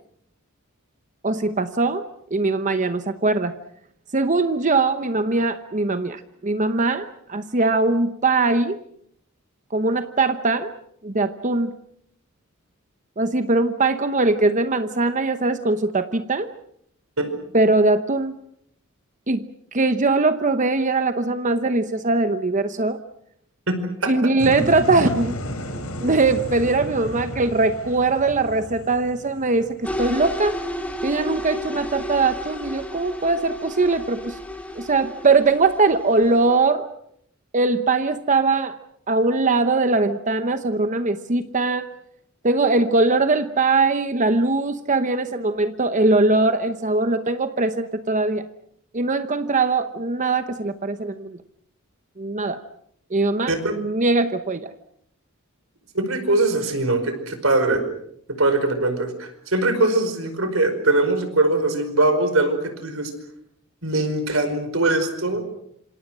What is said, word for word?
o si pasó y mi mamá ya no se acuerda. Según yo, mi mamá, mi mamá, mi mamá hacía un pie, como una tarta de atún. O así, pero un pie como el que es de manzana, ya sabes, con su tapita, pero de atún. Y que yo lo probé y era la cosa más deliciosa del universo. Y le he tratado de pedir a mi mamá que recuerde la receta de eso y me dice que estoy loca. Ella nunca ha hecho una tarta de atún. Y yo, ¿cómo puede ser posible? Pero pues, o sea, pero tengo hasta el olor. El pie estaba a un lado de la ventana sobre una mesita. Tengo el color del pie, la luz que había en ese momento, el olor, el sabor, lo tengo presente todavía. Y no he encontrado nada que se le parezca en el mundo. Nada. Y mi mamá Siempre, niega que fue ella. siempre hay cosas así, ¿no? Qué, qué padre, qué padre que me cuentas. Siempre hay cosas así, yo creo que tenemos recuerdos así vagos de algo que tú dices, me encantó esto,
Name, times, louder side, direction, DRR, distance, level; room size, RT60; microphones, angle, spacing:
voice 1, 1.2-2.0 2.3-3.5 4.1-8.8 9.7-10.7 11.0-11.7 13.2-16.5 17.5-18.3 19.3-19.5 19.7-23.0 24.1-25.4 26.0-30.6 31.0-34.4 34.7-36.9 37.5-38.7 39.1-41.9 42.4-48.5 48.9-51.4 52.2-52.6 53.1-54.7, right 3 dB, 35° right, 9 dB, 0.9 m, -21 dB
sound 1, 24.4-30.3, left 1 dB, 80° left, 4.9 m, -33 dB
sound 2, 29.8-36.6, left 1 dB, 5° left, 3.5 m, -32 dB
voice 2, 55.9-57.8 58.3-63.1 63.8-65.4, right 2 dB, 70° right, 9 dB, 5.1 m, -21 dB
27.0 x 27.0 x 6.2 m, 0.72 s
head